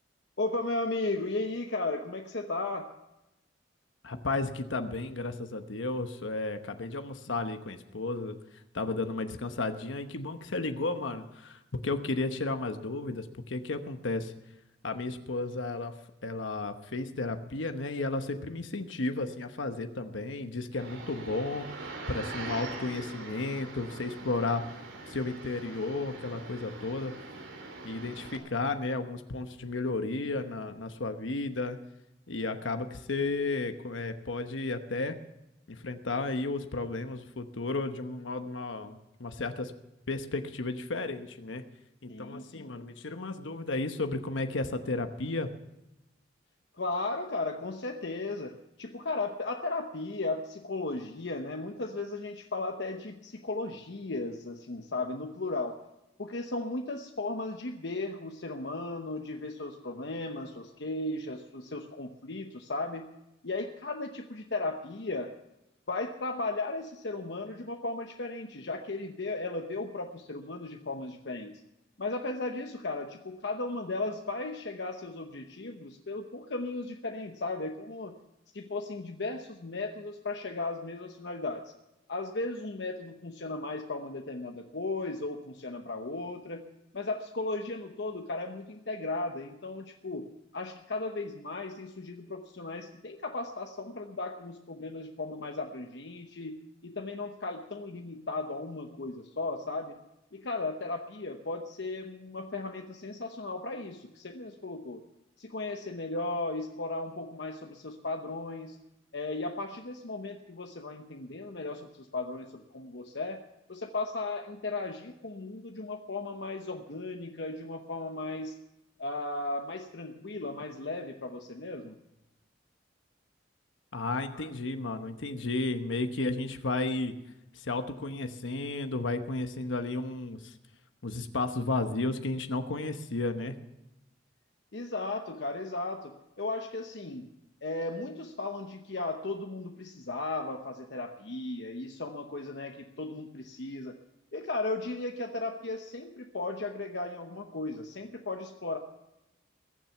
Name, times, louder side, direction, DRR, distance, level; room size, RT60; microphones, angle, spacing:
voice 1, 0.4-2.9 42.1-42.8 46.7-55.8 56.2-63.1 63.4-65.3 65.9-71.6 72.0-78.2 78.5-81.7 82.1-86.6 86.9-100.0 100.3-105.0 105.4-108.8 109.1-113.4 113.7-118.6 119.0-122.0 124.3-124.5 134.7-137.3 137.6-144.0 144.3-148.8, left 2 dB, 65° left, 3 dB, 1.0 m, -36 dB
voice 2, 4.0-8.4 8.7-14.3 14.8-16.0 16.2-21.7 22.1-24.6 25.0-27.1 27.8-31.8 32.3-35.2 35.7-39.7 40.1-41.7 42.0-45.5 123.9-127.1 127.5-130.5 131.0-133.5, left 3 dB, 85° left, 7 dB, 1.0 m, -33 dB
sound 1, 20.7-28.4, right 3 dB, 90° right, 3.3 m, -43 dB
20.5 x 7.5 x 6.9 m, 0.92 s
head